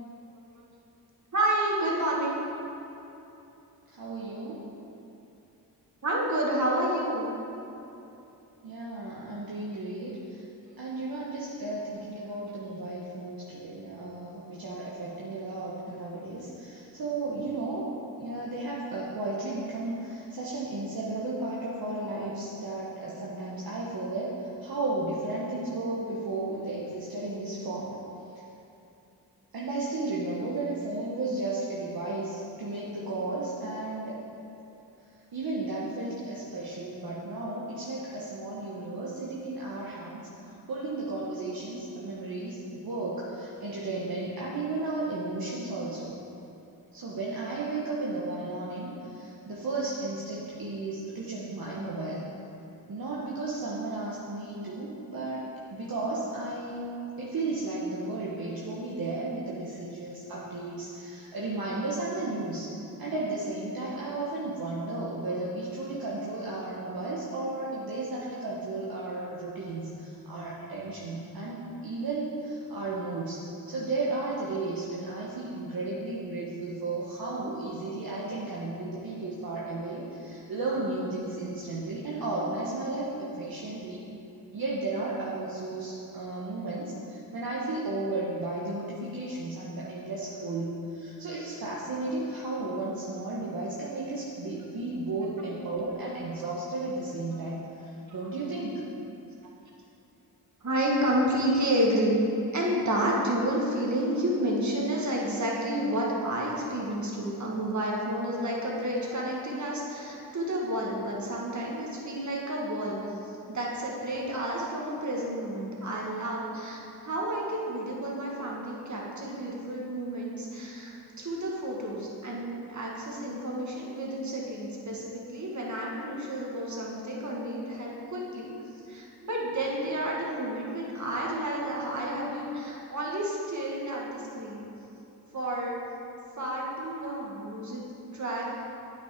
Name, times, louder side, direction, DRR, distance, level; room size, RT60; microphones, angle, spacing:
voice 1, 1.3-2.4 6.0-7.3 95.4-95.5 100.6-102.2 102.5-113.0 113.5-128.5 128.9-134.7 135.3-135.8 136.4-137.8 138.1-138.5, right 1 dB, 50° right, -3 dB, 1.9 m, -30 dB
voice 2, 3.9-4.6 8.6-10.5 10.8-17.8 18.2-27.9 29.5-34.2 35.3-46.1 46.9-52.2 52.9-56.9 57.2-62.7 63.0-84.0 84.5-98.8, right 2 dB, 65° right, -6 dB, 1.3 m, -34 dB
8.6 x 6.0 x 5.2 m, 2.9 s
cardioid pair, 60°, 38 cm